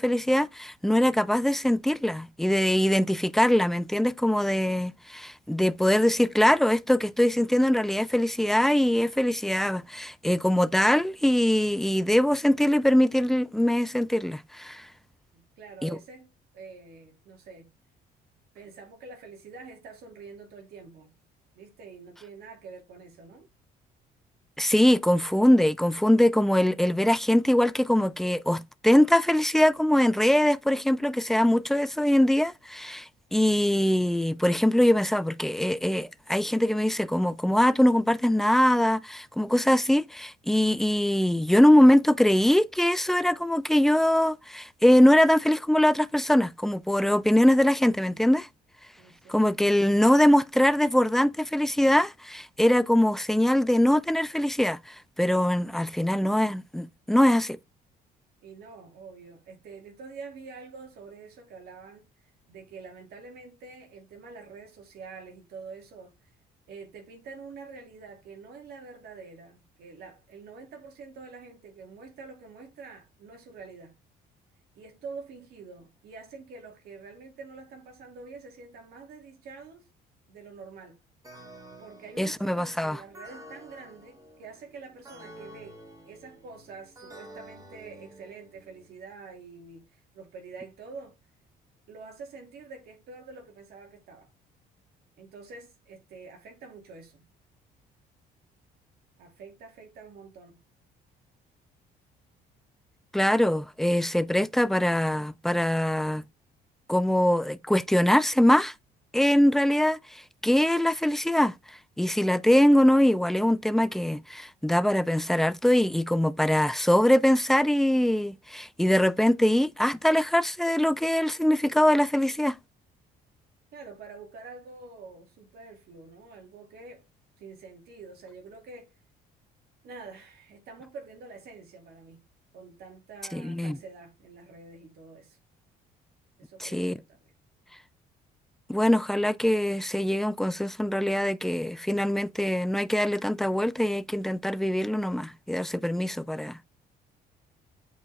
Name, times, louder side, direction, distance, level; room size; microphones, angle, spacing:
voice 1, 0.0-14.9 15.8-15.9 24.6-48.5 49.3-57.6 82.2-83.0 103.1-106.2 106.9-108.7 109.1-111.5 112.0-122.6 133.3-133.8 136.6-136.9 138.7-146.6, left 1 dB, ahead, 0.4 m, -23 dB
voice 2, 15.3-17.7 18.5-21.1 21.5-23.5 49.0-49.4 55.7-55.9 58.4-62.1 62.5-66.1 66.7-74.0 74.7-79.9 80.3-81.0 81.8-85.8 86.1-91.1 91.9-94.3 95.2-97.2 99.2-100.6 123.7-127.1 127.4-128.9 129.8-132.2 132.5-135.4 136.4-137.3, right 4 dB, 70° right, 2.7 m, -46 dB
sound 1, 81.2-88.9, right 1 dB, 20° right, 2.5 m, -50 dB
7.9 x 4.7 x 3.4 m
cardioid pair, 110°, 17 cm